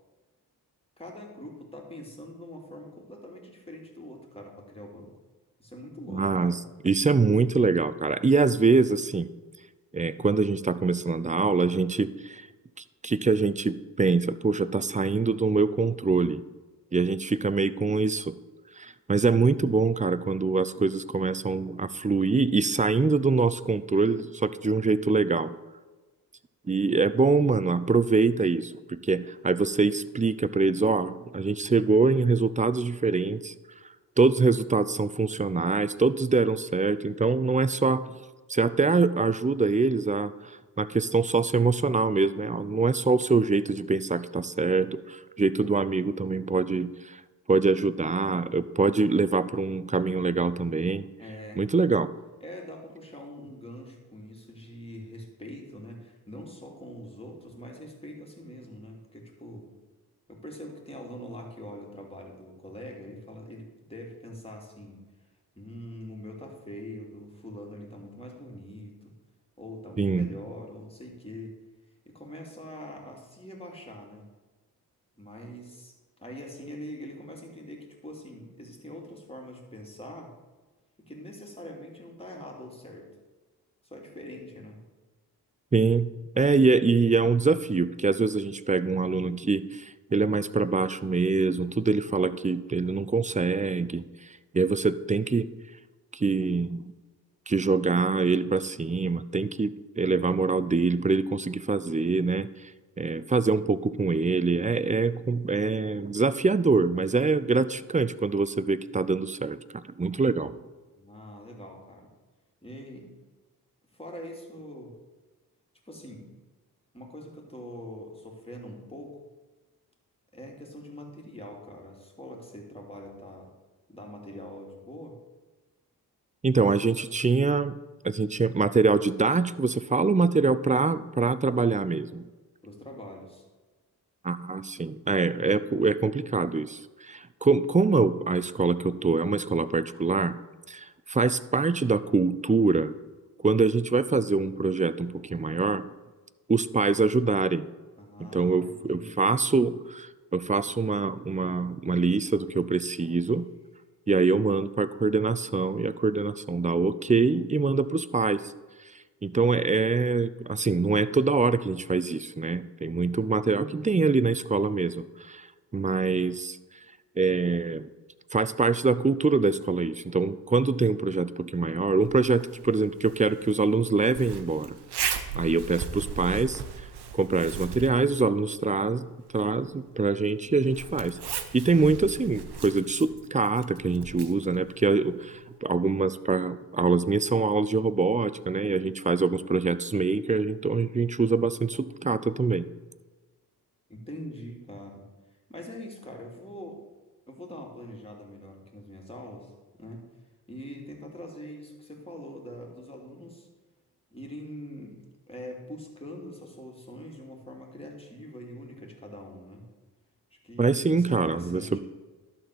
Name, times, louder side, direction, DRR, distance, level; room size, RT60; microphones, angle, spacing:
voice 1, 1.0-5.1 5.6-6.6 51.2-51.7 52.4-59.7 60.3-65.0 65.5-69.2 69.6-71.5 72.0-74.2 75.2-80.3 81.0-83.1 83.8-84.8 110.9-112.1 112.6-113.1 113.9-114.9 115.8-116.3 116.9-119.2 120.3-123.5 123.9-125.2 132.6-133.5 148.0-149.5 193.9-195.0 195.5-196.8 197.3-200.1 200.5-203.5 204.1-205.0 205.3-209.6 210.3-211.8, equal, 15° left, 0 dB, 2.9 m, -43 dB
voice 2, 6.1-6.6 6.8-9.3 9.9-12.4 13.0-16.4 16.9-18.4 18.8-25.5 26.7-33.5 34.2-38.0 38.5-47.2 47.5-51.0 51.6-52.1 70.0-70.3 85.7-86.1 86.4-94.0 94.5-95.5 96.1-96.9 97.5-102.5 103.0-110.5 126.4-127.7 128.0-132.3 134.2-140.4 140.7-142.9 143.4-145.8 146.5-147.7 148.2-153.5 154.1-158.5 159.2-165.5 165.7-166.6 167.2-167.9 168.3-174.8 175.4-176.6 177.1-179.1 179.3-192.7 210.6-211.8, right 4 dB, 20° right, 15 dB, 0.5 m, -24 dB
Zipper (clothing), 172.0-185.6, right 7 dB, 80° right, 0.9 m, -38 dB
12.0 x 4.3 x 7.9 m, 1.2 s
cardioid pair, 60°, 39 cm